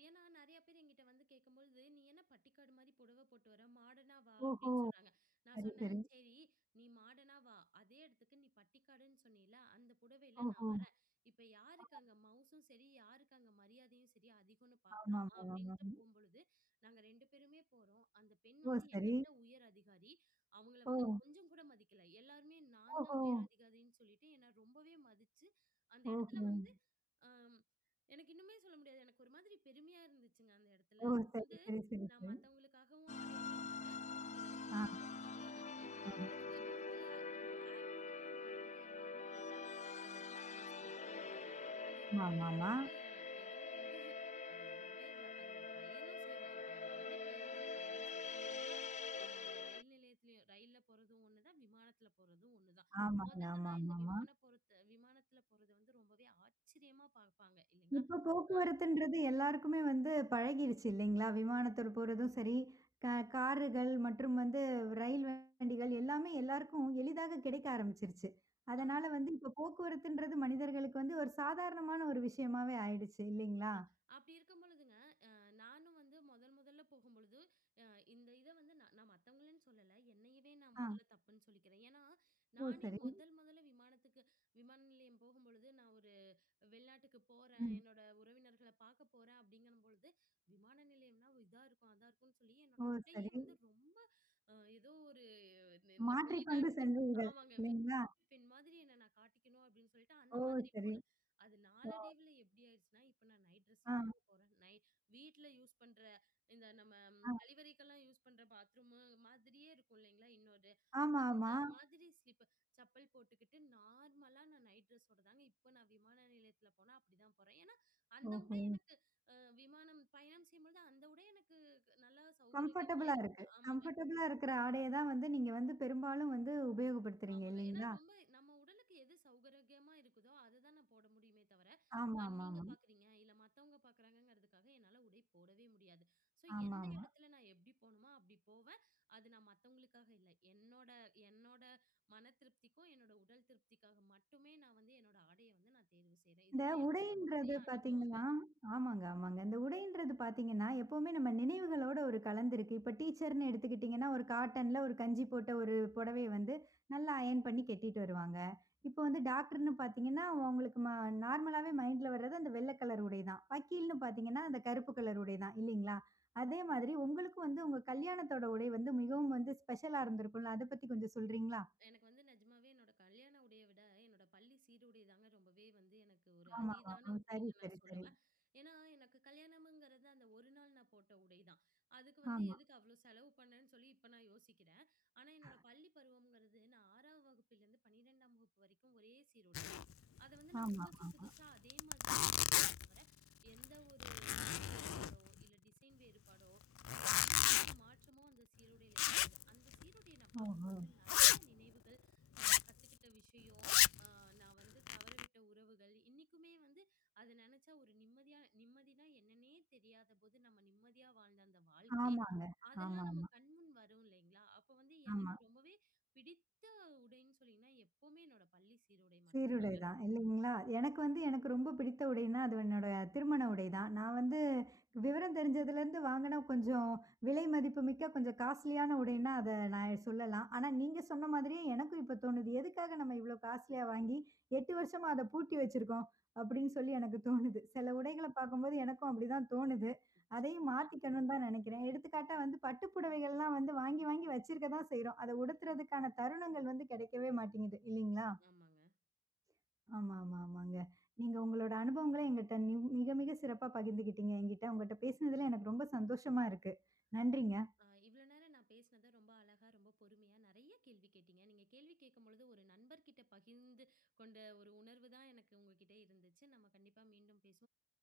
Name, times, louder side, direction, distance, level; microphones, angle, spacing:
voice 1, 0.0-26.8 27.2-27.6 28.1-31.7 32.1-34.1 34.3-53.0 53.2-58.0 58.5-58.7 68.8-69.2 73.6-73.8 74.1-96.9 97.1-97.7 98.0-101.0 101.4-103.8 104.1-123.9 127.3-148.2 171.8-212.2 212.6-219.8 237.7-238.0 240.2-240.9 248.4-249.0 257.8-267.7, right 3 dB, 40° right, 5.1 m, -63 dB
voice 2, 4.4-4.9 5.6-6.0 10.4-10.8 14.9-16.0 18.6-19.2 20.9-21.2 22.9-23.5 26.0-26.7 31.0-32.4 34.7-35.0 36.0-36.3 42.1-42.9 52.9-54.3 57.9-68.4 68.7-73.9 80.8-81.0 82.6-83.1 87.6-87.8 92.8-93.5 96.0-97.3 97.6-98.1 100.3-101.0 101.8-102.1 103.9-104.1 107.2-107.4 110.9-111.7 118.2-118.8 122.5-128.0 131.9-132.7 136.5-137.0 146.5-166.1 166.4-171.7 176.5-178.1 182.3-182.6 185.4-185.5 190.5-191.3 200.3-200.9 211.9-213.3 215.1-215.4 219.3-236.1 236.4-240.0 240.3-248.4 249.9-256.8 257.1-257.7, right 1 dB, 15° right, 0.7 m, -39 dB
sound 1, 33.1-49.8, left 4 dB, 35° left, 1.4 m, -46 dB
Zipper (clothing), 189.5-189.9 190.2-190.3 190.6-190.8 191.4-191.5 191.7-193.0 193.5-193.8 194.0-195.4 196.8-197.8 199.0-199.4 199.7-199.9 200.4-200.5 201.1-201.4 202.4-202.7 203.6-204.1 204.6-205.3, left 15 dB, 65° left, 0.4 m, -34 dB
head